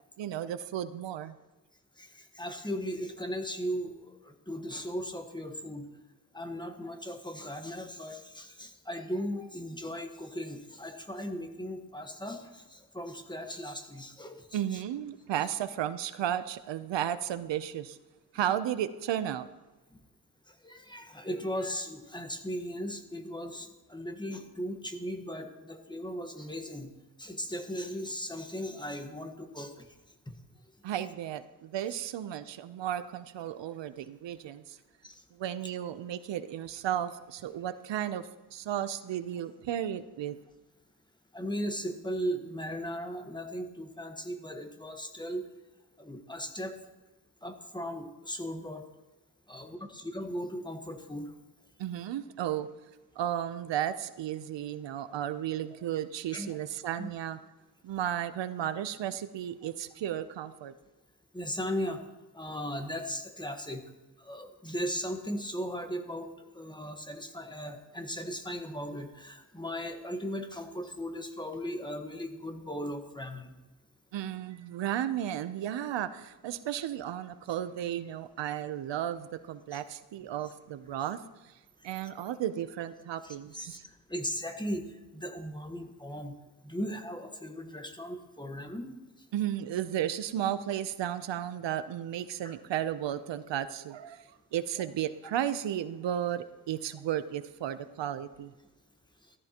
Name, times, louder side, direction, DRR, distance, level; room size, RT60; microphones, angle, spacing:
voice 1, 0.2-1.4 14.5-18.0 18.3-19.5 30.8-34.8 35.3-40.4 51.8-52.7 53.2-57.4 57.8-60.7 74.1-81.5 81.8-83.8 89.3-94.2 94.5-98.5, right 11 dB, 80° right, 13 dB, 0.7 m, -34 dB
voice 2, 2.0-5.8 6.3-14.8 19.9-20.0 20.5-26.9 27.2-29.9 35.0-35.2 41.3-45.4 46.0-46.8 47.4-48.8 49.5-51.3 56.3-56.6 57.0-57.1 61.3-62.0 62.3-63.8 64.2-73.5 79.7-79.8 83.2-83.8 84.1-84.8 85.1-86.3 86.6-88.9 92.4-92.5, equal, 10° left, 5 dB, 1.3 m, -37 dB
14.0 x 14.0 x 2.9 m, 1.1 s
wide cardioid pair, 115°, 43 cm